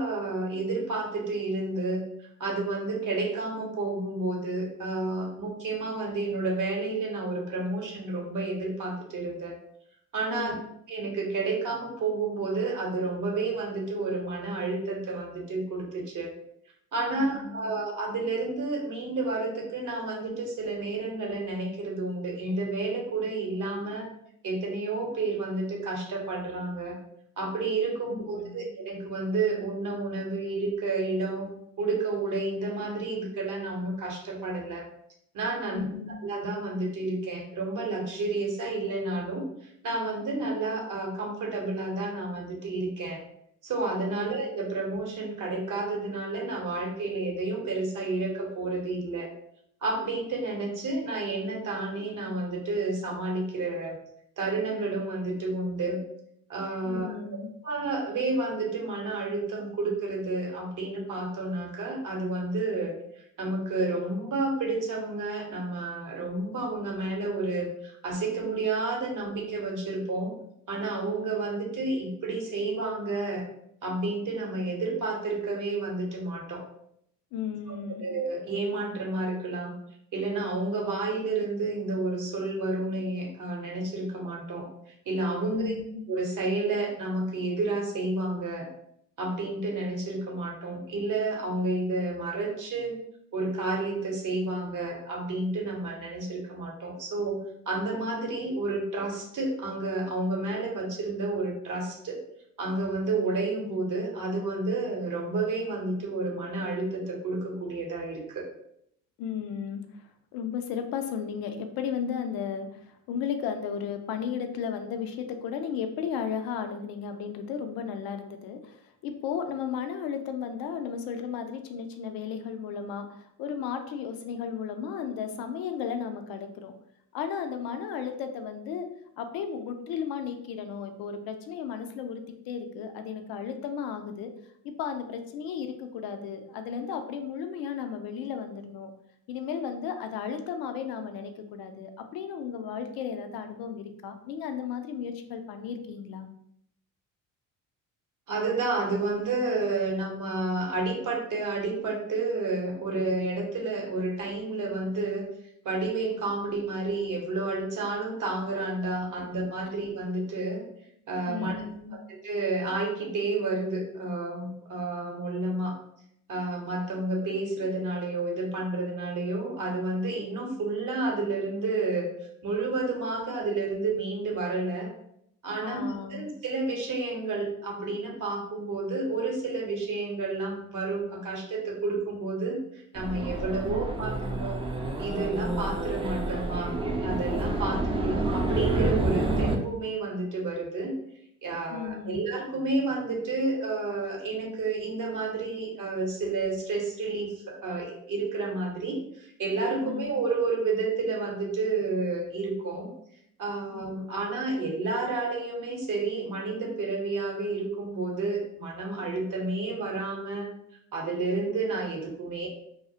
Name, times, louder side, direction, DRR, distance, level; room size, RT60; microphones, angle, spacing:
voice 1, 0.0-9.6 10.1-10.5 10.9-16.3 16.9-24.1 24.4-27.0 27.4-31.5 31.8-34.9 35.3-35.9 36.2-43.2 43.6-49.3 49.8-54.0 54.4-56.0 56.5-57.1 57.6-70.3 70.7-73.4 73.8-76.6 77.7-79.8 80.1-84.7 85.1-85.7 86.1-88.7 89.2-93.0 93.3-102.2 102.6-108.4 148.3-155.3 155.6-160.6 161.1-161.6 162.1-165.8 166.3-172.1 172.4-174.9 175.4-175.8 176.1-184.6 185.0-190.9 191.4-202.9 203.4-210.5 210.9-212.5, right 3 dB, 55° right, 1 dB, 0.8 m, -30 dB
voice 2, 17.1-17.7 28.1-28.6 35.7-36.2 44.2-44.3 56.8-57.5 77.3-78.0 85.5-86.0 109.2-126.7 127.1-128.9 129.2-134.3 134.6-138.9 139.3-146.3 159.6-159.7 161.3-162.0 175.6-176.2 183.6-184.5 187.7-188.2 191.7-192.3 199.8-200.1 203.7-203.8, left 7 dB, 70° left, 7 dB, 0.5 m, -35 dB
sound 1, 183.0-189.6, right 2 dB, 15° right, 0.4 m, -29 dB
2.3 x 2.1 x 2.7 m, 0.72 s
supercardioid pair, 65°, 38 cm